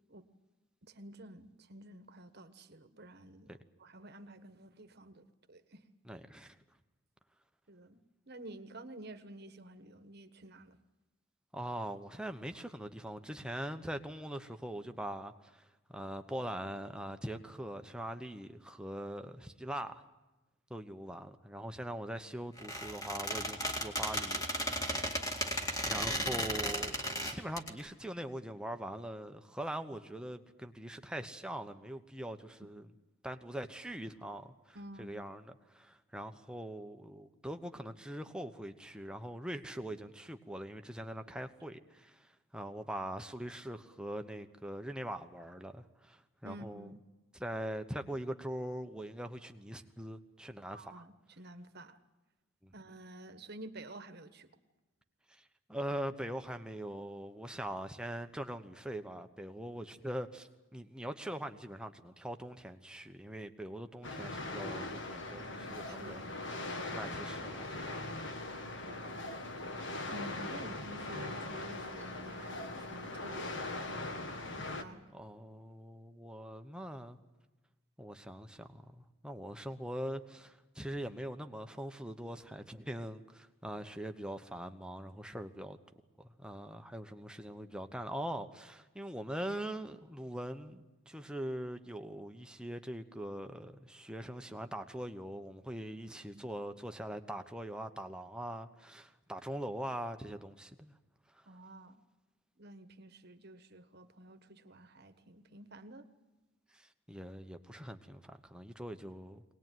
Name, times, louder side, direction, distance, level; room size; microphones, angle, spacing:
voice 1, 0.8-5.8 7.7-8.0 8.3-10.8 32.6-32.7 34.7-35.1 46.4-47.0 50.7-52.0 52.7-54.5 65.9-66.3 66.5-66.9 68.8-69.1 70.1-75.0 96.3-96.5 101.5-102.0 102.6-106.1, right 1 dB, 45° right, 1.3 m, -51 dB
voice 2, 6.0-6.6 11.5-20.0 20.7-25.0 25.8-26.9 27.3-32.9 33.2-46.9 47.3-51.0 52.6-52.7 55.3-66.3 66.8-68.0 68.2-68.5 75.1-77.2 78.0-85.8 86.2-100.9 101.3-101.5 106.7-109.4, right 1 dB, 5° right, 1.0 m, -42 dB
Squeak, 22.6-27.7, equal, 15° left, 2.2 m, -35 dB
sound 1, 64.0-74.8, left 2 dB, 55° left, 1.7 m, -41 dB
23.5 x 19.5 x 9.3 m
head